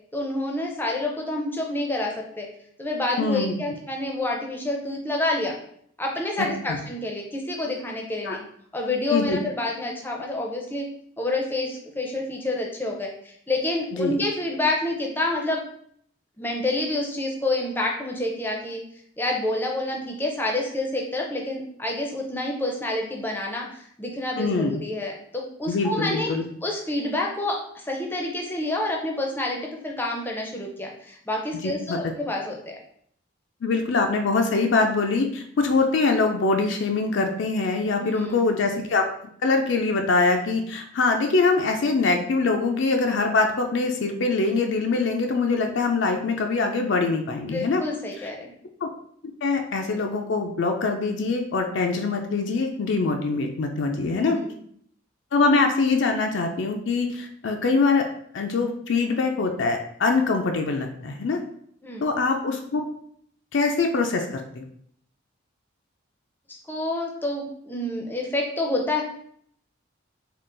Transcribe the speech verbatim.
तो उन्होंने सारे लोग को तो हम चुप नहीं करा सकते। तो फिर बाद में हुँ, वही किया हुँ। कि मैंने वो आर्टिफ़िशियल टूथ लगा लिया, अपने अच्छा। सैटिस्फैक्शन के लिए, किसी को दिखाने के लिए हाँ, नहीं। और वीडियो जी, मेरा जी। फिर बाद में अच्छा मतलब obviously overall face facial features अच्छे हो गए। लेकिन जी। उनके फीडबैक ने कितना मतलब मेंटली भी उस चीज़ को इम्पैक्ट मुझे किया कि यार बोलना-बोलना ठीक है, सारे स्किल्स एक तरफ लेकिन आई गेस उतना ही पर्सनैलिटी बनाना, दिखना भी हुँ, ज़रूरी है। तो उसको बिल्कुल, मैंने बिल्कुल। उस फीडबैक को सही तरीके से लिया और अपनी पर्सनैलिटी पे फिर काम करना शुरू किया। बाकी जी, स्किल्स तो बहुत सबके अच्छ पास होते हैं। बिल्कुल, आपने बहुत सही बात बोली। कुछ होते हैं लोग बॉडी शेमिंग करते हैं या फिर हुँ, उनको जैसे कि आप कलर के लिए बताया कि हाँ, देखिए हम ऐसे नेगेटिव लोगों की अगर हर बात को अपने सिर पे लेंगे, दिल में लेंगे तो मुझे लगता है हम लाइफ में कभी आगे बढ़ ही नहीं पाएँगे, है ना? बिल्कुल सही कह रहे हैं। तो ठीक है, ऐसे लोगों को ब्लॉक कर दीजिए और टेंशन मत लीजिए, डिमोटिवेट मत होजिए, है ना? तो अब मैं आपसे ये जानना चाहती हूँ कि अ, कई बार अ, जो फीडबैक होता है अनकंफर्टेबल लगता है ना? हुँ। तो आप उसको कैसे प्रोसेस करते हो? उसको तो उम, इफ़ेक्ट तो होता है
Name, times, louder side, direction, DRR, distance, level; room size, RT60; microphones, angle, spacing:
voice 1, 0.1-2.5 2.8-5.5 6.0-8.4 8.7-10.9 11.2-15.6 16.4-18.8 19.2-26.3 26.6-32.8 38.0-38.4 47.4-48.5 54.1-54.6 61.8-62.1 66.5-69.0, left 2 dB, 10° left, 0 dB, 0.5 m, -28 dB
voice 2, 3.2-3.6 6.4-6.8 8.2-8.4 9.1-9.4 13.9-14.1 24.4-24.8 25.7-26.4 31.6-32.0 33.6-39.0 39.4-47.8 48.8-48.9 49.4-54.4 55.3-58.1 58.3-61.4 62.0-62.8 63.5-64.7, left 3 dB, 65° left, 3 dB, 0.4 m, -23 dB
3.7 x 2.4 x 3.8 m, 0.66 s
head